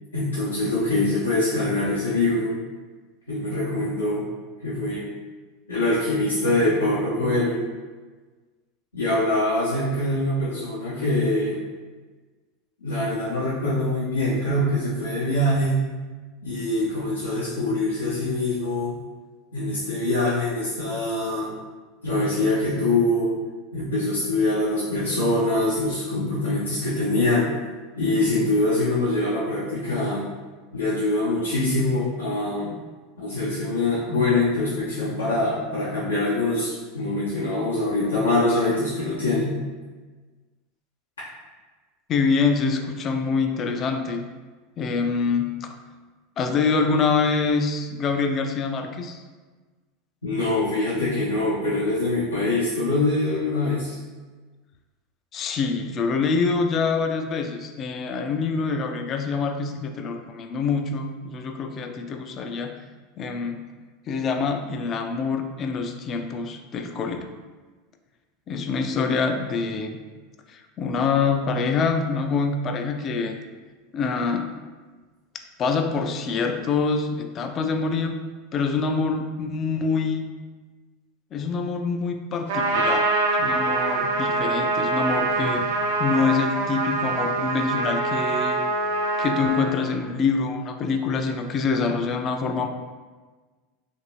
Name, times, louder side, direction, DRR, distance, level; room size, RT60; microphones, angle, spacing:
voice 1, 0.1-2.6 3.3-4.2 4.6-5.1 5.7-7.6 8.9-11.6 12.8-15.9 16.4-19.0 19.5-21.5 22.0-23.3 23.7-27.5 28.0-30.3 30.7-32.8 33.2-39.6 50.2-54.0, left 2 dB, 90° left, -11 dB, 0.6 m, -24 dB
voice 2, 42.1-44.2 44.8-45.8 46.4-49.2 55.3-62.7 63.2-63.7 64.1-67.3 68.5-70.0 70.5-73.4 73.9-74.6 75.6-78.2 78.5-80.2 81.3-85.6 86.0-88.6 89.2-92.7, left 4 dB, 40° left, 5 dB, 0.3 m, -25 dB
Trumpet, 82.5-89.7, right 3 dB, 70° right, 0.4 m, -24 dB
2.6 x 2.6 x 3.0 m, 1.4 s
hypercardioid pair, 85°, 0 cm